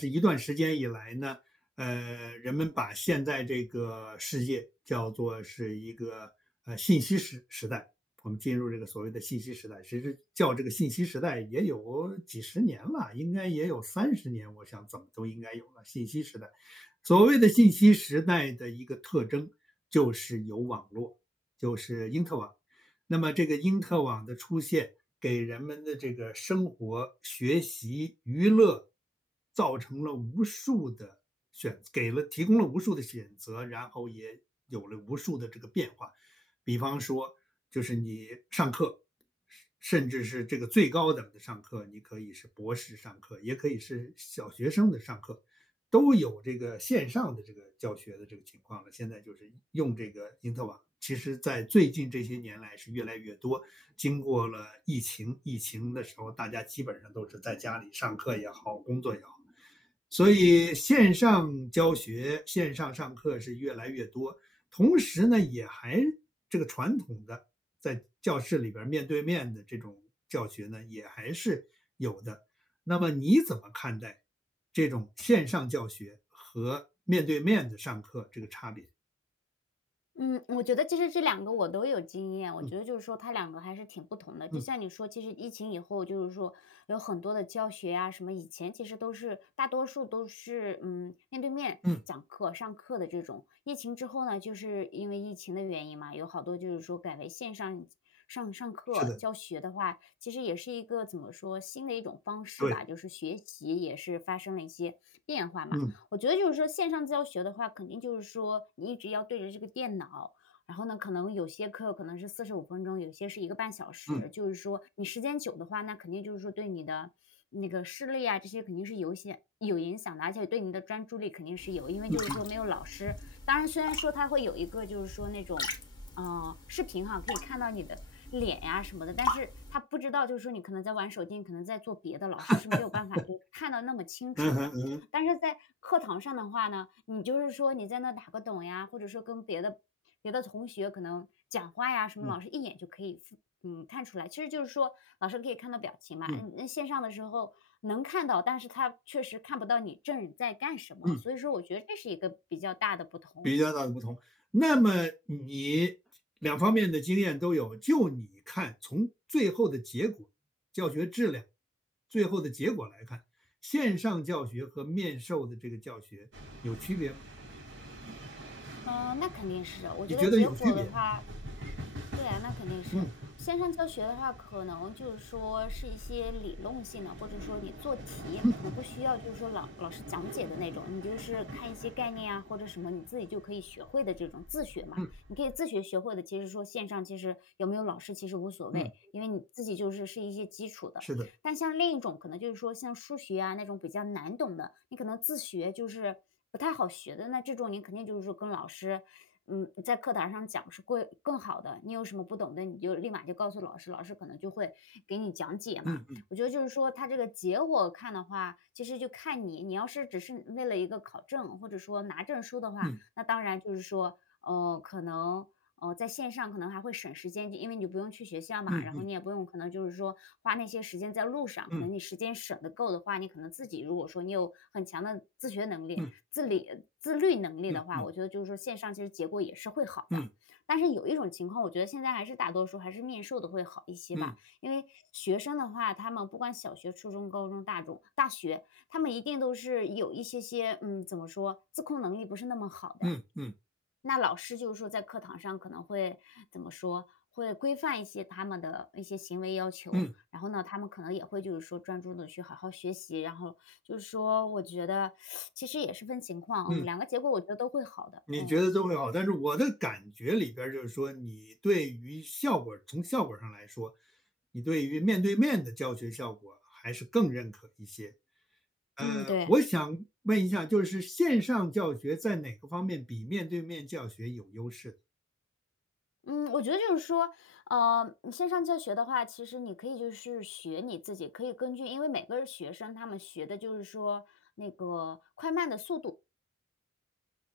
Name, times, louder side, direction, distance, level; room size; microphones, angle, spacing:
voice 1, 0.0-1.4 1.8-6.3 6.7-7.8 8.2-15.6 15.9-19.5 19.9-21.1 21.6-22.5 23.1-24.9 25.2-28.8 29.6-31.1 31.6-34.4 34.7-36.1 36.7-37.3 37.7-38.9 39.5-45.2 45.9-48.4 48.7-49.2 49.7-50.8 51.0-59.4 60.1-64.3 64.7-66.1 66.5-67.4 67.8-70.0 70.3-71.6 72.0-72.4 72.9-74.1 74.7-76.8 77.1-78.8 82.6-82.7 84.5-84.6 91.8-92.0 99.0-99.1 102.6-102.8 105.7-105.9 114.1-114.2 122.1-122.4 132.4-132.8 134.4-135.0 142.2-142.3 146.3-146.4 151.0-151.2 153.4-154.2 154.5-155.9 156.4-160.1 160.7-161.4 162.1-163.2 163.6-166.3 166.6-167.2 170.1-170.9 172.9-173.1 178.4-178.8 185.0-185.1 188.7-188.9 191.0-191.3 205.8-206.2 212.8-213.0 218.7-219.1 221.7-221.8 226.0-226.1 227.9-228.1 230.1-230.2 234.1-234.3 243.0-243.5 249.9-250.1 256.7-256.8 258.3-263.9 264.5-267.5 267.9-268.1 269.0-274.9, right 1 dB, ahead, 0.3 m, -30 dB
voice 2, 80.2-91.8 92.1-97.9 98.3-99.9 100.2-104.9 105.3-105.8 106.1-110.3 110.7-117.1 117.5-123.1 123.5-125.7 126.2-134.7 135.1-135.5 135.8-139.7 140.2-141.3 141.5-143.2 143.6-144.9 145.2-147.5 147.8-153.5 168.8-171.2 172.2-173.1 173.4-185.0 185.4-190.9 191.2-196.2 196.6-199.2 199.5-206.0 206.3-212.9 213.2-214.1 214.4-215.5 215.8-224.5 224.7-226.0 226.4-230.2 230.7-234.3 234.6-234.8 235.1-238.6 238.9-241.6 241.9-243.1 244.0-247.0 247.4-250.0 250.3-258.6 269.0-269.5 276.3-284.2 284.6-286.1, left 6 dB, 75° left, 0.4 m, -34 dB
sound 1, 121.6-129.7, left 2 dB, 20° left, 0.8 m, -40 dB
sound 2, 166.3-185.6, equal, 70° right, 1.0 m, -45 dB
6.0 x 2.2 x 2.7 m
head